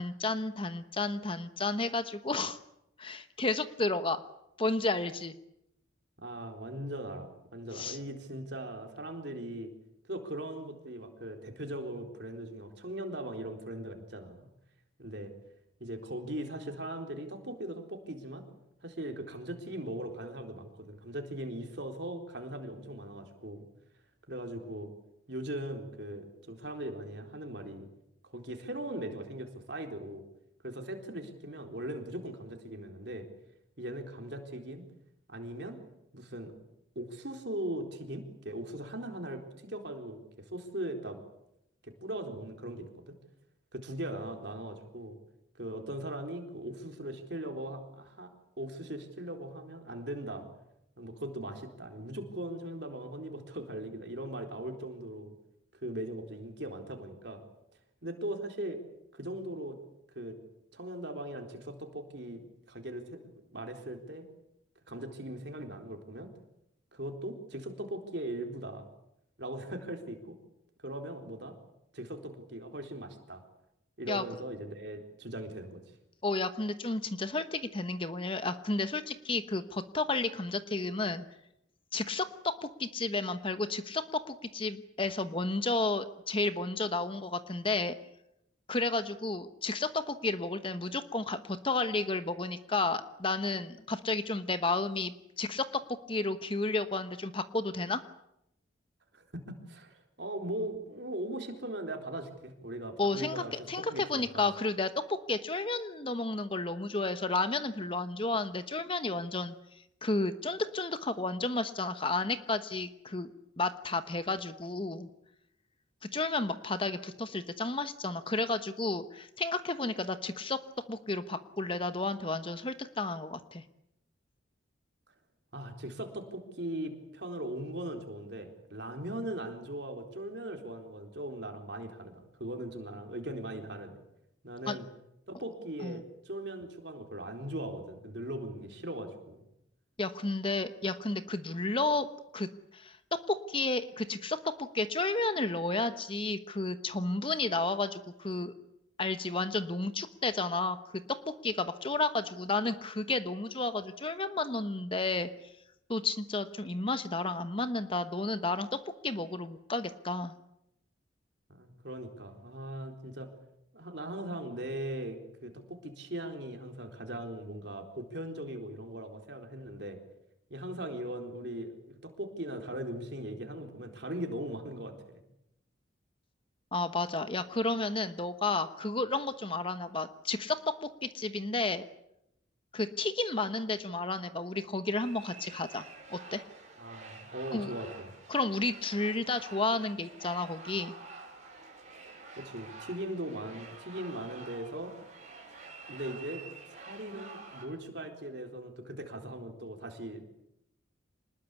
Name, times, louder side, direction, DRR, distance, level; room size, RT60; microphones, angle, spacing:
voice 1, 0.0-2.6 3.0-4.2 4.6-5.3 7.7-8.0 74.1-74.2 76.2-81.2 81.9-87.9 88.7-95.8 96.1-98.0 103.0-109.5 110.0-113.3 113.6-115.1 116.1-120.6 120.9-123.6 134.7-134.8 135.8-136.0 140.0-142.1 142.3-148.5 149.0-150.8 151.1-155.3 155.9-160.3 176.7-181.8 182.7-185.8 186.1-186.4 187.5-187.7 188.3-190.9, left 3 dB, 25° left, 11 dB, 1.1 m, -32 dB
voice 2, 6.2-9.7 10.1-14.5 15.0-15.3 15.8-18.4 18.8-23.7 24.3-24.9 25.3-27.9 28.3-30.3 30.6-33.3 33.8-34.8 35.3-35.8 36.1-36.5 37.0-41.2 41.8-43.2 43.7-45.2 45.6-48.3 48.6-50.4 51.0-55.3 55.8-57.4 58.0-58.8 59.1-59.8 60.2-60.4 60.7-63.2 63.5-64.3 64.9-66.3 66.9-68.9 69.4-70.4 70.8-71.5 71.9-73.4 74.0-75.8 99.1-104.5 125.5-134.0 134.4-134.9 135.3-139.5 161.5-163.3 163.7-170.0 170.5-175.2 186.8-188.1 192.4-194.9 195.9-196.4 196.7-200.3, right 1 dB, 60° right, 4 dB, 4.1 m, -39 dB
sound 1, 185.0-197.6, right 4 dB, 40° right, 5.3 m, -48 dB
26.0 x 20.0 x 8.4 m, 0.81 s
head